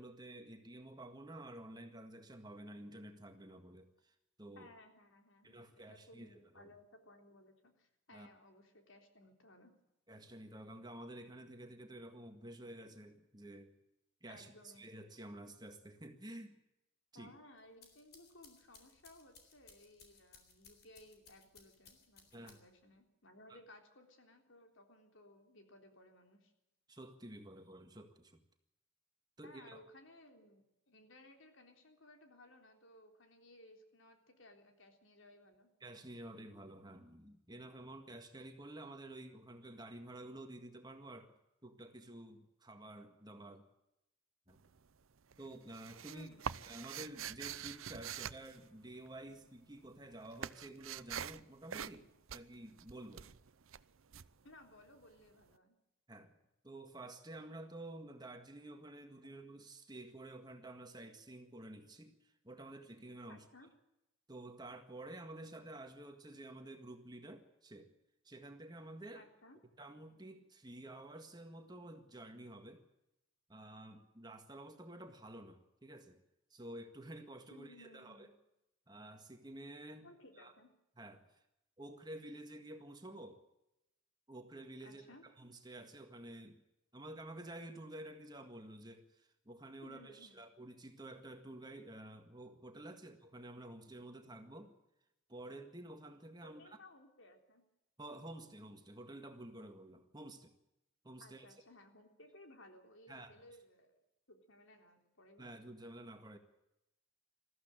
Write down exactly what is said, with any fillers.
গুলোতে এটিএমও পাবো না আর অনলাইন ট্রানজাকশন হবে না ইন্টারনেট থাকবে না বলে। তো হ্যাঁ, হ্যাঁ, হ্যাঁ, হ্যাঁ। এনাফ এটা ক্যাশ খুব নিয়ে যেতে ভালো হবে। একটা পয়েন্ট বলেছ। হ্যাঁ, হ্যাঁ, অবশ্যই ক্যাশটা নিতে হবে। ক্যাশটা নিতে হবে কারণ কি আমাদের এখানে থেকে থেকে তো এরকম অভ্যেস হয়ে গেছে যে ক্যাশলেস একদমই। হয়ে যাচ্ছি আমরা আস্তে আস্তে। ঠিক। হ্যাঁ, রিসেন্টলি খুব সমস্যাও হচ্ছে এই ইউপিআই অ্যাপগুলোতে মানে হ্যাঁ, ট্রানজাকশনে। মাঝে, মাঝে কাজ করছে না তো তখন তো বিপদে পড়ে মানুষ। সত্যি বিপদে পড়েন, সত্যি সত্যি। তো হ্যাঁ, আর এবার ওখানে ইন্টারনেটের কানেকশন খুব একটা ভালো না তো ওখানে গিয়ে রিস্ক নেওয়ার থেকে আগে ক্যাশ নিয়ে যাওয়াই ভালো। ক্যাশ নিয়ে যাওয়াটাই ভালো। হ্যাঁ, এনাফ অ্যামাউন্ট ক্যাশ ক্যারি করলে আমাদের ওই ওখানকার গাড়ি ভাড়াগুলোও দিয়ে দিতে পারবো আর টুকটাক কিছু খাবার দাবার। তো আহ, তুমি আমাদের যে ট্রিপটা সেটার ডে ওয়াইজ কি কি কোথায় যাওয়া হচ্ছে এগুলো জানো মোটামুটি নাকি বলবো? না, বলো, বললেই ভালো হয়। হ্যাঁ, তো ফার্স্টে আমরা তো দার্জিলিং ওখানে দুদিনের মতো স্টে করে ওখানটা আমরা সাইট সিইং করে নিচ্ছি। ওটা আমাদের ট্রেকিং এর অংশ। আচ্ছা। তো তারপরে আমাদের সাথে আসবে হচ্ছে যে আমাদের গ্রুপ লিডার সে সেখান থেকে আমাদের আচ্ছা। মোটামুটি থ্রি আওয়ার্স এর মতো জার্নি হবে। আহ, রাস্তার অবস্থা খুব একটা ভালো না, ঠিক আছে। সো একটুখানি কষ্ট হুম, করেই হুম, যেতে হুম। হবে। আহ, সিকিমে ও ঠিক আহ, আছে। হ্যাঁ, ওখরে ভিলেজে গিয়ে পৌঁছবো। ওখরে ভিলেজে আচ্ছা। একটা হোমস্টে আছে ওখানে। আমাকে আমাকে যাই ট্যুর গাইড আর কি যা বললো যে ওখানে হুম, ওরা হুম, বেশ হুম। আহ, পরিচিত একটা ট্যুর গাইড হোটেল আছে, ওখানে আমরা হোমস্টে এর মধ্যে থাকবো। পরের দিন ওখান থেকে হোটেল আমরা না হোমস্টে আছে? হোমস্টে হোমস্টে হোটেলটা ভুল করে বললাম, হোমস্টে হোমস্টে আচ্ছা, আছে। আচ্ছা, হ্যাঁ, হোমস্টেটাই ভালো। ওই হ্যাঁ হোটেলের ঝুট ঝামেলা না পড়ে হ্যাঁ, ভালো। ঝুট ঝামেলা না পড়ে।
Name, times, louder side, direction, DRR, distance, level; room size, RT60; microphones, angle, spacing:
voice 1, 0.0-4.7 5.4-6.7 8.1-8.3 10.1-13.7 14.2-16.6 17.1-17.3 22.3-22.6 23.5-23.6 26.9-28.4 29.4-29.8 35.8-41.3 41.6-43.6 44.5-44.6 45.4-46.3 46.6-53.3 56.1-56.3 56.6-63.4 64.3-67.9 68.2-69.3 69.8-72.8 73.5-76.2 76.5-78.3 78.9-80.1 80.4-80.5 81.0-81.2 81.8-83.4 84.3-86.6 86.9-94.7 95.3-96.6 98.0-100.5 101.0-101.5 103.1-103.3 105.4-106.4, right 1 dB, 20° right, 6 dB, 1.8 m, -51 dB
voice 2, 4.6-9.7 14.3-14.9 17.1-26.5 29.4-35.7 46.1-46.7 54.4-55.8 63.3-63.7 69.1-69.6 77.5-78.3 80.0-80.7 84.8-85.2 89.8-90.4 96.4-97.7 101.2-104.0 104.3-105.6, left 1 dB, 70° left, 4 dB, 3.6 m, -60 dB
sound 1, 17.6-22.9, left 5 dB, 50° left, 3.8 m, -63 dB
sound 2, 44.5-45.0 45.3-49.4 49.6-55.2, right 8 dB, 80° right, 0.7 m, -45 dB
21.0 x 14.5 x 9.0 m, 0.89 s
head